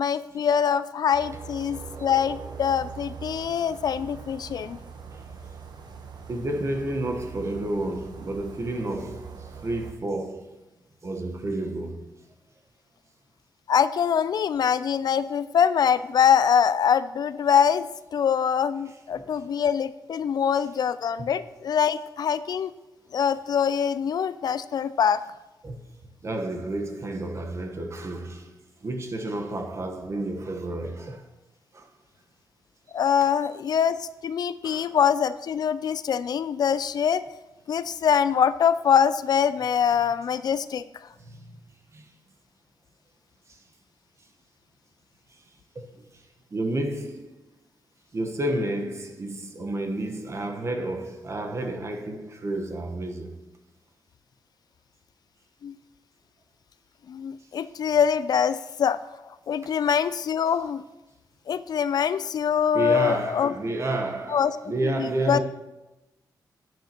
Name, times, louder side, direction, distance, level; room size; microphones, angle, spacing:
voice 1, 0.0-4.8 13.7-22.7 23.1-25.2 32.9-37.2 37.7-40.9 55.6-55.7 57.1-59.0 59.5-60.8 61.5-63.5 64.3-65.4, left 7 dB, 60° left, 0.4 m, -24 dB
sound 1, 1.1-9.9, right 6 dB, 65° right, 1.0 m, -42 dB
voice 2, 6.3-9.3 9.6-10.6 11.0-12.1 19.1-19.4 21.2-21.3 25.6-25.8 26.2-28.5 28.8-31.3 31.7-31.9 33.2-33.3 34.6-35.0 41.2-41.6 41.9-42.1 45.7-45.9 46.5-47.4 48.1-53.3 62.7-65.4, right 1 dB, 35° right, 1.1 m, -31 dB
10.5 x 9.2 x 2.9 m
cardioid pair, 105°, 8 cm